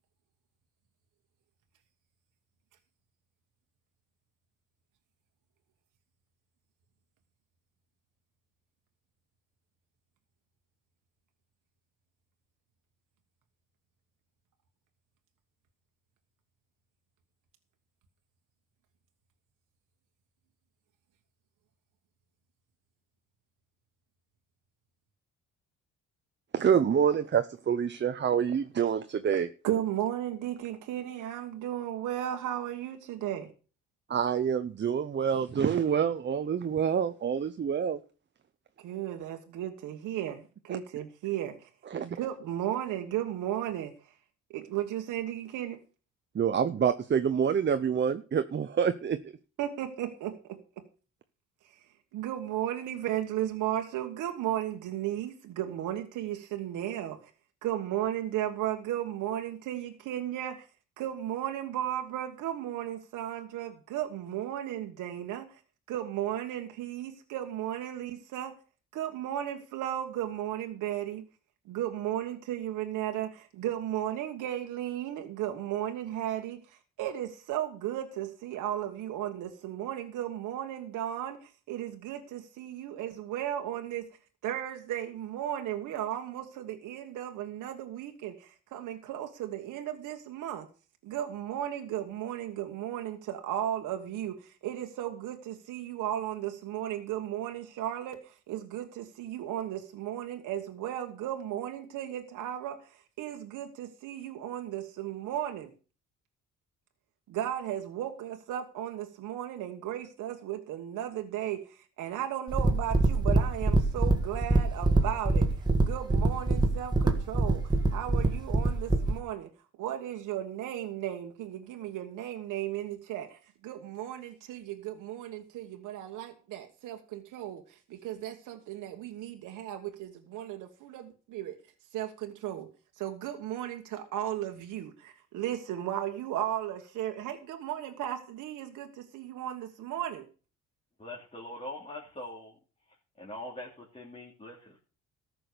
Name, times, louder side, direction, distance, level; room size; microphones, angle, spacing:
voice 1, 26.5-29.5 34.1-38.0 41.9-42.2 46.3-49.2, right 8 dB, 40° right, 0.8 m, -27 dB
voice 2, 29.6-33.5 38.8-41.7 42.0-44.1 44.5-45.8 49.6-50.6 51.6-57.3 57.6-60.7 61.0-65.6 65.9-68.5 68.9-71.2 71.7-84.1 84.4-90.7 91.0-105.7 107.3-115.5 115.8-119.5 119.8-131.6 131.9-132.7 133.0-140.3, right 12 dB, 90° right, 1.3 m, -35 dB
sound 1, 112.5-119.2, right 2 dB, 15° right, 1.9 m, -25 dB
voice 3, 141.0-142.5 143.2-144.8, left 1 dB, 20° left, 3.1 m, -42 dB
14.0 x 6.1 x 6.8 m
cardioid pair, 90°, 30 cm